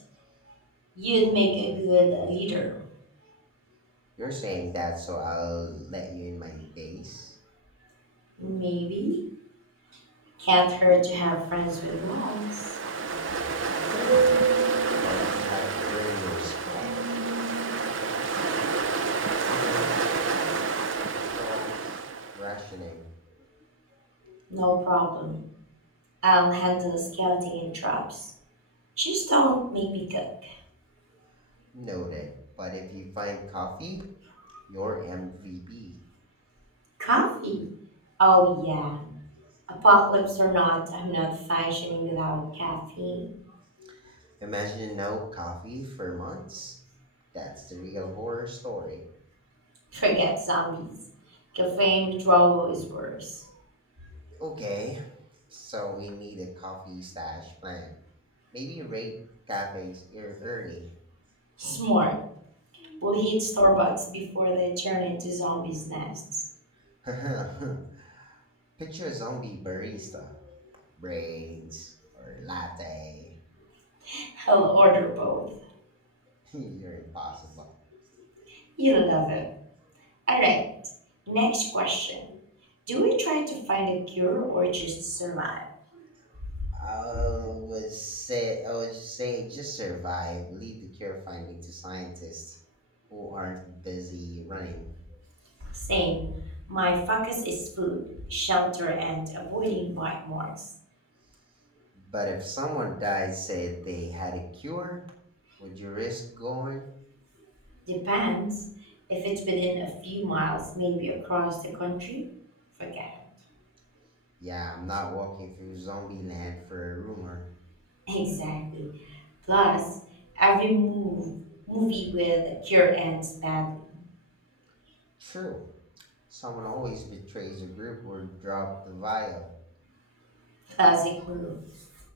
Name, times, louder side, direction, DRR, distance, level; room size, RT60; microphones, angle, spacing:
voice 1, 1.0-2.8 8.4-9.2 10.4-12.6 24.5-25.4 26.2-28.2 29.0-30.5 37.0-37.6 38.2-39.1 39.7-43.3 49.9-51.0 51.5-53.3 61.6-62.2 63.0-66.1 74.0-75.4 78.5-79.4 80.3-80.6 81.3-82.2 82.9-85.6 95.9-96.3 96.7-98.0 98.3-100.5 107.9-108.5 109.1-112.2 112.8-113.1 118.1-119.2 119.5-119.8 120.4-121.3 121.7-123.7 123.9-124.0 130.8-131.5, equal, 85° right, 0 dB, 3.6 m, -25 dB
voice 2, 4.2-7.4 13.9-14.4 15.0-17.2 19.4-20.2 21.0-22.0 22.3-23.5 24.2-24.4 31.7-34.0 34.6-36.0 43.5-46.8 47.3-49.0 54.3-55.1 55.5-57.9 58.5-59.2 59.5-60.9 62.8-63.0 67.0-68.4 68.8-70.7 71.0-73.3 76.5-77.6 78.1-78.5 86.2-86.3 86.7-92.6 93.1-94.8 102.0-105.0 105.6-106.9 114.4-117.5 125.2-125.6 126.3-129.5, equal, 25° right, 0 dB, 1.6 m, -36 dB
Ocean, 11.5-22.6, right 4 dB, 65° right, 0.7 m, -27 dB
15.0 x 5.2 x 4.5 m, 0.66 s
head